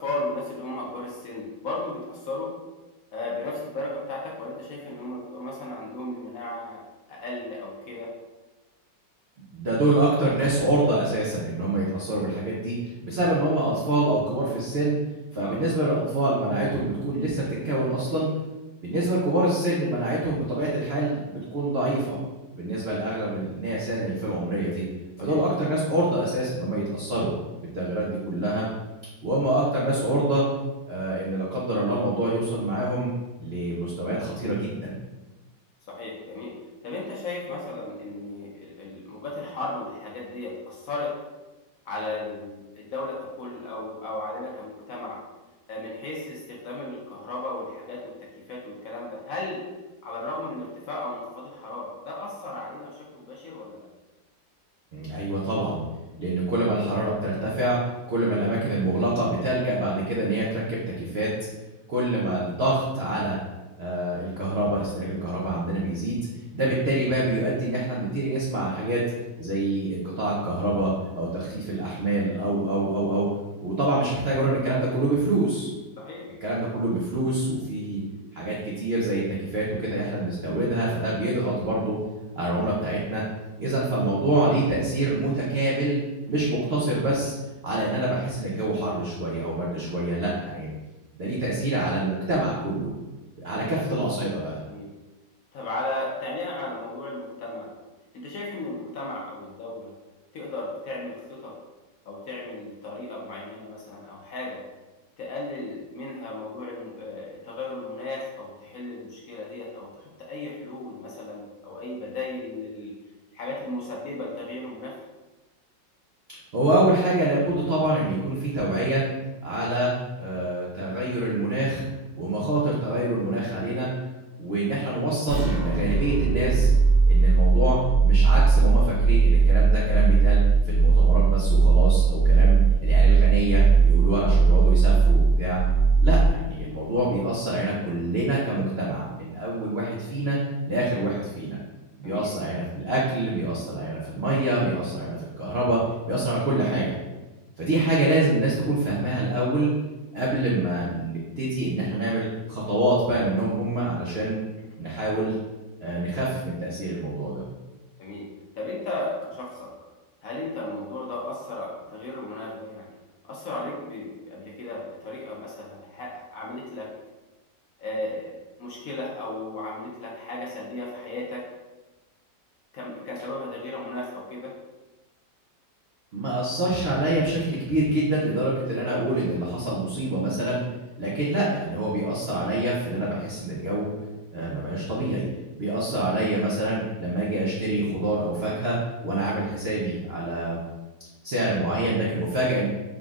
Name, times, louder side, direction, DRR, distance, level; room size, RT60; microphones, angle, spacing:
voice 1, 0.0-2.5 3.1-6.8 7.1-8.1 15.4-15.6 25.3-25.4 35.9-36.5 36.8-41.1 41.9-45.2 45.7-48.1 48.5-49.6 50.0-53.9 76.0-76.3 93.6-93.9 94.7-94.9 95.5-97.7 98.1-99.9 100.3-101.5 102.1-104.6 105.2-112.9 113.3-114.9 142.0-142.3 147.6-147.9 158.0-158.3 158.5-159.7 160.2-162.9 163.3-166.9 167.8-171.4 172.7-174.5, left 2 dB, 65° left, -4 dB, 0.9 m, -35 dB
voice 2, 9.5-12.7 13.0-15.0 15.3-18.3 18.8-22.2 22.5-24.8 25.2-27.3 27.7-28.7 29.2-30.4 30.9-33.1 33.4-35.0 54.9-55.8 56.2-57.8 58.1-61.3 61.9-63.4 63.8-66.3 66.5-69.0 69.4-73.3 73.6-75.7 76.4-78.0 78.3-79.2 79.5-82.0 82.4-83.2 83.6-86.0 86.3-87.3 87.6-90.7 91.2-92.9 93.4-94.6 116.5-119.0 119.4-121.8 122.2-123.9 124.4-126.7 127.1-135.6 136.0-140.4 140.7-141.6 142.0-145.8 146.1-146.9 147.6-149.7 150.1-154.4 154.8-155.4 155.8-157.4 176.1-180.6 181.0-183.9 184.3-185.2 185.6-188.8 189.0-190.6 191.2-192.7, right 1 dB, 75° right, -5 dB, 0.5 m, -26 dB
sound 1, 125.3-136.8, right 4 dB, 35° left, 0.7 m, -18 dB
3.7 x 3.4 x 2.3 m, 1.1 s
omnidirectional pair, 1.9 m